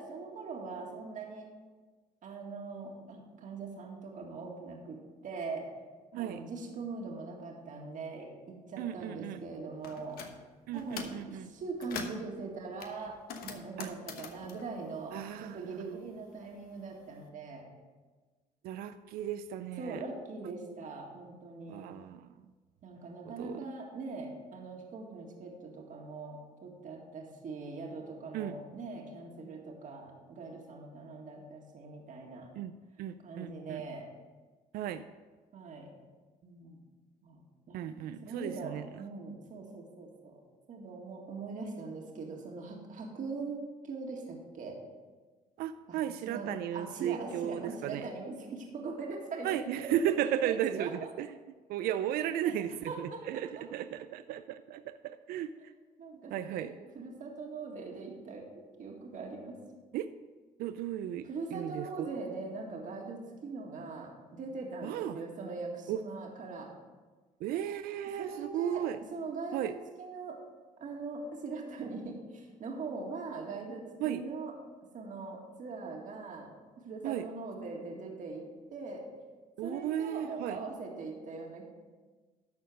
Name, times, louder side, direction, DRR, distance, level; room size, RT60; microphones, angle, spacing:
voice 1, 0.0-1.5 2.2-5.7 6.1-10.2 10.7-13.2 13.4-17.6 19.8-22.0 22.8-32.5 33.2-34.0 35.5-35.9 36.4-36.8 37.2-37.4 37.7-40.4 40.7-44.8 45.9-46.0 46.2-49.9 50.2-51.1 52.4-52.5 52.9-53.6 56.0-59.6 61.3-66.7 68.2-68.8 69.1-70.4 70.8-74.5 74.9-76.5 76.8-79.1 79.6-81.6, right 4 dB, 55° right, 0 dB, 1.9 m, -41 dB
voice 2, 6.1-6.4 8.8-9.4 10.7-11.5 13.8-13.9 15.1-15.6 18.6-20.0 21.7-22.3 23.4-23.7 28.3-28.5 32.5-32.7 33.0-33.8 34.7-35.0 37.7-38.9 45.6-48.1 49.4-51.4 51.7-55.7 56.3-56.7 59.9-60.1 60.6-62.1 64.8-65.2 65.9-66.0 67.4-69.0 69.5-69.7 74.0-74.2 77.0-77.3 79.6-80.6, right 11 dB, 75° right, 11 dB, 0.4 m, -35 dB
sound 1, 9.8-10.3 10.7-11.2 11.6-12.3 12.8-15.7 16.0-17.1, left 6 dB, 75° left, 1.1 m, -44 dB
12.0 x 4.4 x 6.2 m, 1.3 s
cardioid pair, 85°, 16 cm